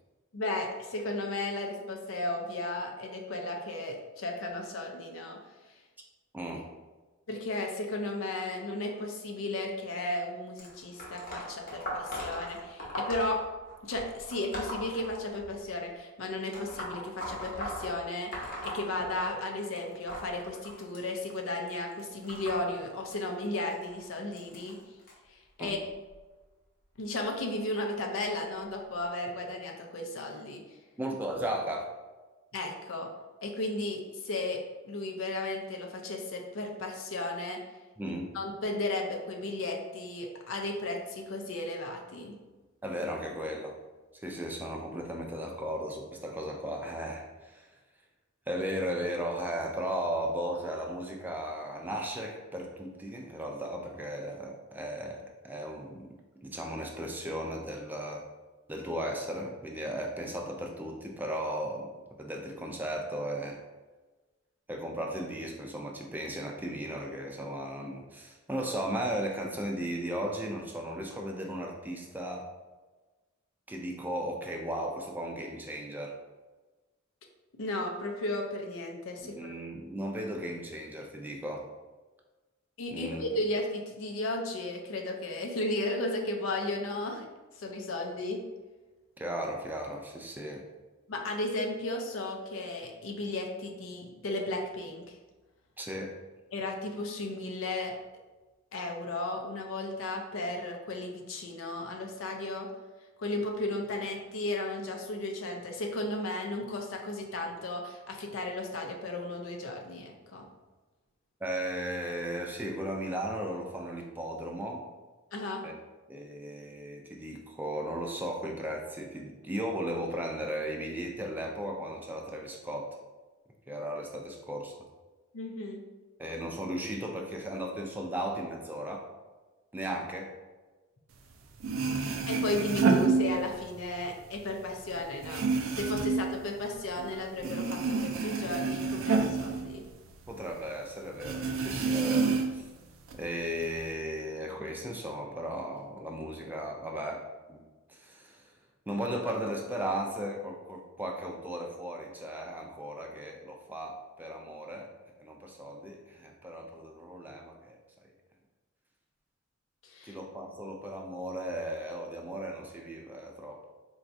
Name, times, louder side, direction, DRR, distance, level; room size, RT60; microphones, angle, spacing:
voice 1, 0.3-5.4 7.3-13.4 13.8-24.8 25.3-25.8 27.0-30.6 32.5-33.1 33.4-37.6 38.3-42.4 77.6-79.5 82.8-87.3 87.6-88.4 91.1-95.2 96.5-97.9 98.7-102.7 103.2-110.5 115.3-115.7 125.3-125.8 132.3-139.8 159.8-160.2, left 2 dB, 80° left, 2 dB, 0.5 m, -34 dB
sound 1, 10.6-15.7 16.5-19.5 19.8-25.1 25.9-26.2 27.2-27.3 28.2-28.3 29.0-29.1, equal, 45° left, 0.8 m, -40 dB
voice 2, 31.0-31.9 38.0-38.3 42.8-43.7 44.2-47.7 48.5-56.1 56.4-58.3 58.7-63.6 64.7-72.4 73.7-76.2 79.2-81.7 82.9-83.2 89.2-90.6 95.8-96.2 111.4-114.9 115.6-115.8 116.1-123.0 123.7-124.7 126.2-129.1 129.7-130.3 140.3-142.7 143.2-148.5 148.9-154.9 155.2-158.1 160.0-163.6, equal, 10° right, 1 dB, 0.3 m, -36 dB
sound 2, 131.3-131.4 131.6-133.8 134.2-137.1 137.4-140.4 140.7-140.8 141.2-142.7 143.1-143.8, right 4 dB, 85° right, 0.4 m, -29 dB
4.0 x 2.3 x 2.5 m, 1.2 s
head